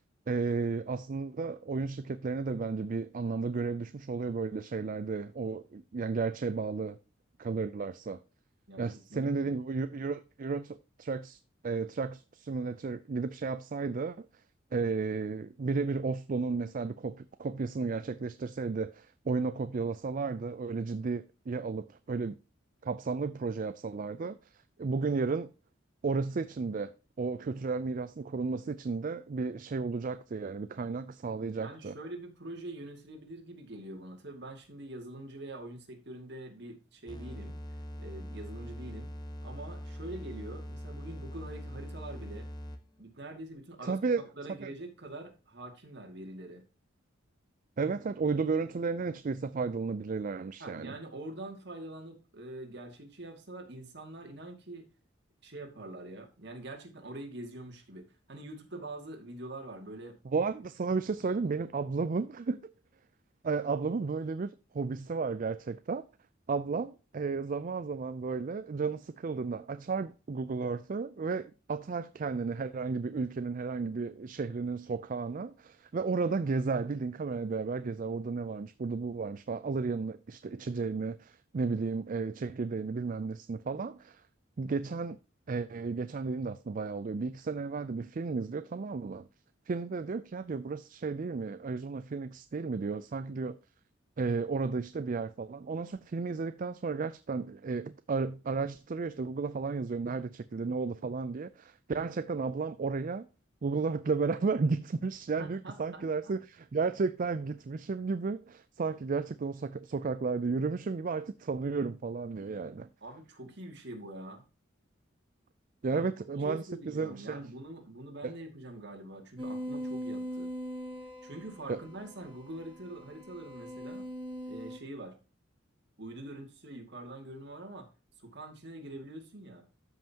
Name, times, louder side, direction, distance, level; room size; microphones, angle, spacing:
voice 1, 0.3-7.0 7.4-8.2 8.8-11.4 11.6-14.3 14.7-22.4 22.8-25.5 26.0-26.9 27.2-32.0 43.8-44.2 44.6-44.7 47.8-51.0 60.2-62.6 63.4-66.1 66.5-84.2 84.6-85.2 85.5-89.3 89.7-93.6 94.2-103.3 103.6-112.9 115.8-117.5 118.2-118.3 121.7-121.8, right 4 dB, 40° right, 0.4 m, -33 dB
voice 2, 9.1-9.6 31.6-37.6 38.0-39.1 39.4-42.5 43.0-44.0 44.4-46.6 50.6-54.9 55.4-60.2 105.4-106.3 113.0-114.5 115.9-116.0 116.4-120.5 121.2-124.0 124.5-125.2 126.0-127.9 128.2-129.6, right 1 dB, 60° right, 2.3 m, -44 dB
sound 1, 37.1-43.0, equal, 20° left, 1.1 m, -42 dB
sound 2, 119.4-124.8, equal, 25° right, 1.8 m, -41 dB
13.0 x 5.5 x 2.9 m
head